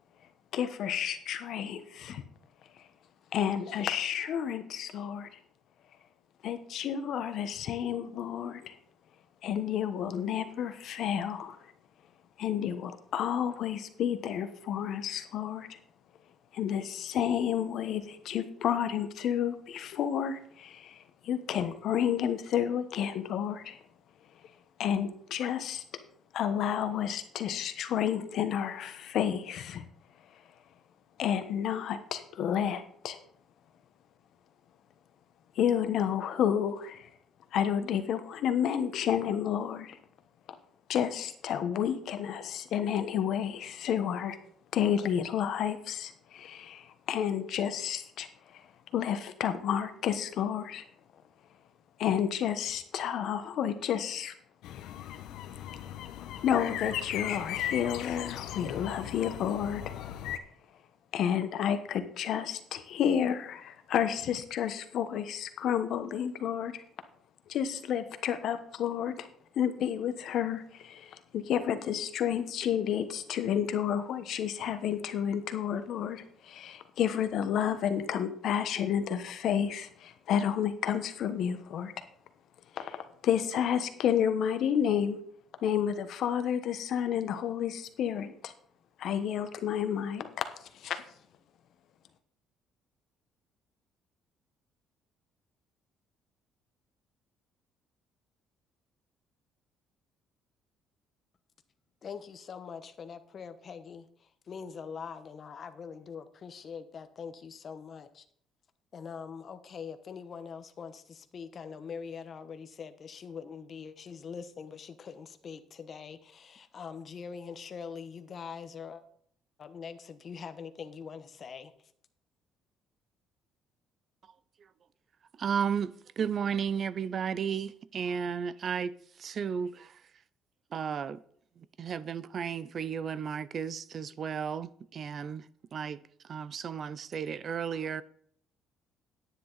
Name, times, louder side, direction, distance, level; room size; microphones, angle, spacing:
voice 1, 0.5-2.2 3.3-5.3 6.4-8.7 9.4-11.6 12.4-15.8 16.5-23.8 24.8-25.8 26.3-29.9 31.2-33.2 35.5-37.1 37.5-40.0 40.9-44.4 44.7-48.3 48.9-50.8 52.0-54.3 56.4-60.0 61.1-66.8 67.5-69.3 69.5-81.9 82.7-85.2 85.6-88.5 89.0-90.5 90.7-91.0, left 9 dB, 60° left, 1.2 m, -31 dB
sound 1, 54.6-60.4, left 11 dB, 80° left, 0.9 m, -37 dB
voice 2, 102.0-104.1 104.5-108.2 108.9-119.0 119.6-121.7, left 6 dB, 40° left, 1.0 m, -43 dB
voice 3, 125.4-128.9 129.2-130.0 130.7-131.2 131.6-135.5 135.7-136.0 136.3-138.0, right 7 dB, 40° right, 0.4 m, -33 dB
10.0 x 9.5 x 4.0 m
cardioid pair, 140°, 0 cm